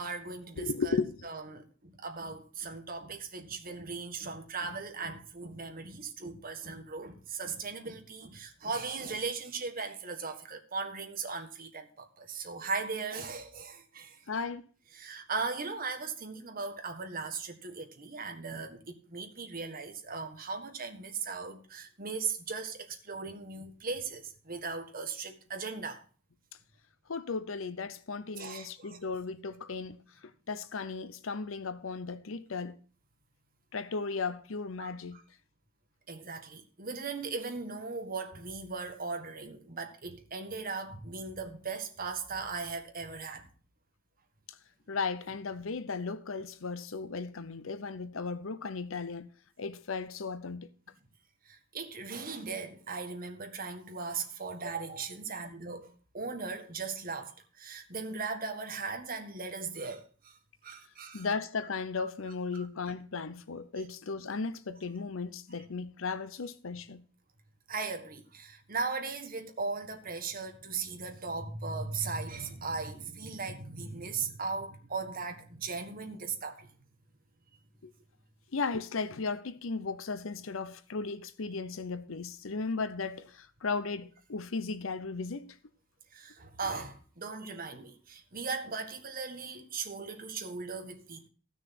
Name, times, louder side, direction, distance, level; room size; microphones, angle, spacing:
voice 1, 0.0-1.0 1.2-14.2 14.9-26.0 28.4-29.0 34.8-35.2 36.1-43.5 51.4-60.3 60.6-61.4 62.0-62.1 62.5-62.7 67.7-76.7 86.1-91.3, right 4 dB, 45° right, 1.7 m, -38 dB
voice 2, 0.6-1.3 14.3-14.6 27.1-30.0 30.5-32.8 33.7-35.2 44.9-49.3 49.6-50.7 61.1-67.0 77.8-77.9 78.5-85.6, left 4 dB, 70° left, 0.7 m, -36 dB
14.5 x 6.3 x 5.9 m
head